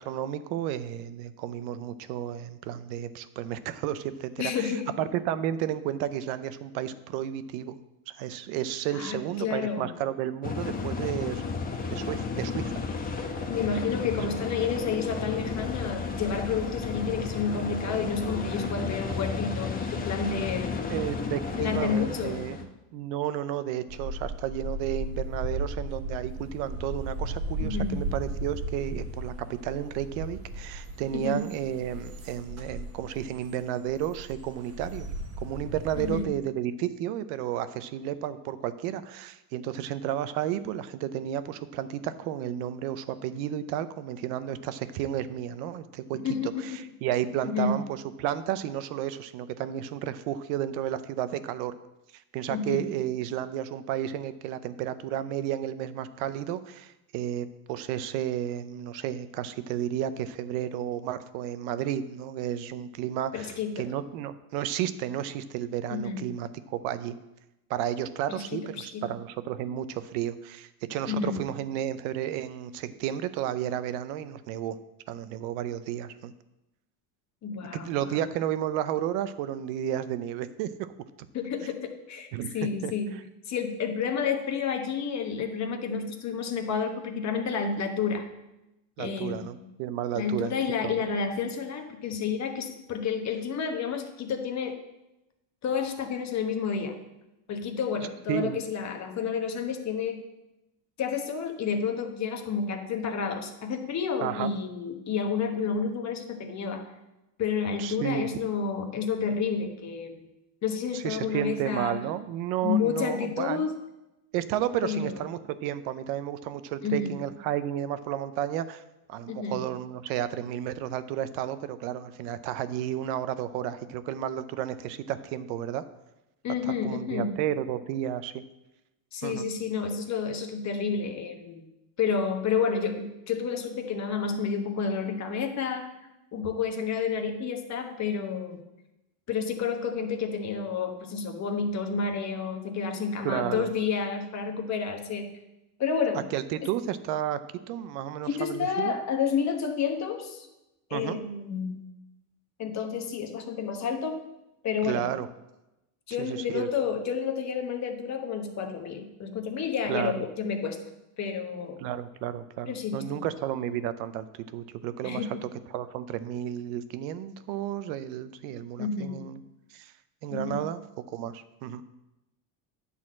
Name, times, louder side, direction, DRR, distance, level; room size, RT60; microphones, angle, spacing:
voice 1, 0.0-4.7 5.0-7.8 8.1-11.4 11.9-12.8 20.9-35.1 35.4-51.8 52.3-67.2 67.7-74.8 75.1-76.3 77.7-80.9 82.3-82.6 82.8-82.9 89.0-90.5 90.8-90.9 98.3-98.6 104.2-104.5 107.8-108.3 110.9-113.7 114.3-118.8 119.1-125.8 126.6-128.4 129.2-129.5 143.2-143.7 146.3-147.4 147.7-148.9 150.9-151.2 154.8-155.3 156.2-156.7 159.9-160.2 161.8-169.4 169.7-169.9 170.2-170.8 171.1-171.8, right 11 dB, 75° right, 13 dB, 0.8 m, -32 dB
voice 2, 4.4-4.8 8.9-9.9 13.5-20.9 21.6-22.5 27.6-28.1 31.1-31.4 36.0-36.4 46.2-46.7 47.4-47.8 52.5-52.9 63.3-63.9 65.9-66.3 68.3-69.0 71.1-71.4 77.4-78.2 81.3-82.3 82.5-83.2 83.5-88.2 89.0-89.5 90.1-94.8 95.6-96.9 97.5-100.2 101.0-106.9 107.4-110.2 110.6-112.0 112.6-113.7 114.8-115.1 116.8-117.2 119.3-119.6 126.4-127.3 129.1-131.6 132.0-135.9 136.3-138.6 139.3-145.3 145.8-146.3 148.3-150.5 150.9-151.9 152.6-154.2 154.6-155.0 156.1-160.8 161.2-161.8 162.7-163.3 165.0-165.4 168.8-169.2 170.3-170.6, left 6 dB, 35° left, 5 dB, 1.2 m, -30 dB
sound 1, 10.4-22.6, left 4 dB, 20° left, 0.9 m, -33 dB
sound 2, 23.9-36.2, right 1 dB, 30° right, 1.4 m, -36 dB
9.7 x 4.2 x 7.4 m, 0.94 s
cardioid pair, 135°, 45 cm